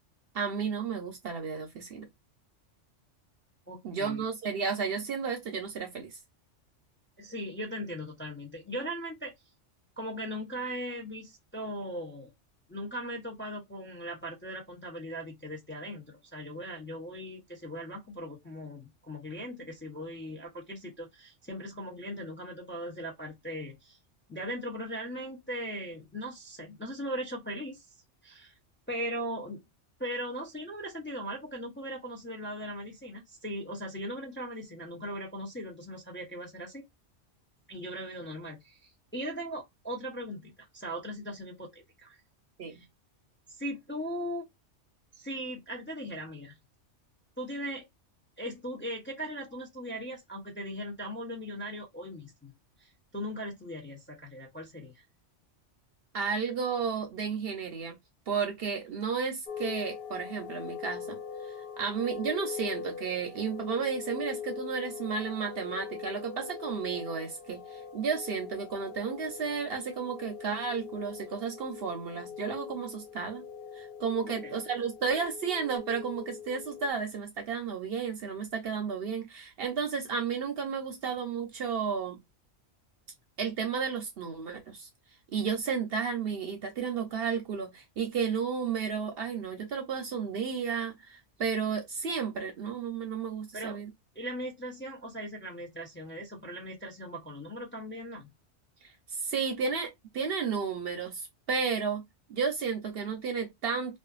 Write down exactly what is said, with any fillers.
A mí no me gusta la vida de oficina. Ok. Yo no sería, o sea, yo siendo esto, yo no sería feliz. Sí, yo te entiendo totalmente. Yo realmente como que nunca he visto, nunca me he topado con la parte de la contabilidad y que desde adentro. O sea, yo voy a, yo voy, que si voy al banco, pero voy como, como cliente, que si voy a cualquier sitio, siempre es como cliente, nunca me he topado desde la parte de adentro, pero realmente no sé, no sé si me hubiera hecho feliz, pero, pero no sé, yo no me hubiera sentido mal porque nunca hubiera conocido el lado de la medicina. Sí, o sea, si yo no hubiera entrado a medicina, nunca lo hubiera conocido, entonces no sabía que iba a ser así y yo hubiera vivido normal. Y yo te tengo otra preguntita, o sea, otra situación hipotética. Sí. Si tú, si a ti te dijera, mira, tú tienes, estu- eh, ¿qué carrera tú no estudiarías aunque te dijeran te vamos a volver millonario hoy mismo? Tú nunca le estudiarías esa carrera, ¿cuál sería? Algo de ingeniería, porque no es que, por ejemplo, en mi casa, a mí, yo no siento que, y mi papá me dice, mira, es que tú no eres mal en matemática. Lo que pasa conmigo es que yo siento que cuando tengo que hacer así como que cálculos y cosas con fórmulas, yo lo hago como asustada. Como Ok, que, o sea, lo estoy haciendo, pero como que estoy asustada de si me está quedando bien, si no me está quedando bien. Entonces, a mí nunca me ha gustado mucho el tema de los números. Y yo sentarme y estar tirando cálculos y qué número, ay no, yo te lo puedo hacer un día, pero siempre, no, no me, no me gusta esa pero, vida. ¿y la administración? O sea, dice que la administración es eso, pero la administración va con los números también, ¿no? Sí, tiene, tiene números, pero yo siento que no tiene tan,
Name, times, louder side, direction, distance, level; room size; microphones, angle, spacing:
voice 1, 0.3-2.1 3.8-6.2 42.6-42.8 56.1-58.0 58.3-73.5 73.7-82.2 83.4-84.9 85.3-93.9 98.8-102.0 102.3-104.0, right 6 dB, 60° right, 0.7 m, -33 dB
voice 2, 3.7-4.2 7.2-9.3 10.0-12.3 12.7-24.0 24.3-27.8 28.2-28.5 28.9-29.6 30.0-36.8 37.7-42.2 42.7-42.9 43.6-44.4 45.2-46.6 47.4-47.8 48.4-52.5 52.8-55.0 74.3-74.5 93.5-93.8 94.1-98.3, equal, 15° left, 0.6 m, -39 dB
sound 1, 59.5-76.9, left 7 dB, 55° left, 0.6 m, -42 dB
2.5 x 2.4 x 2.3 m
omnidirectional pair, 1.2 m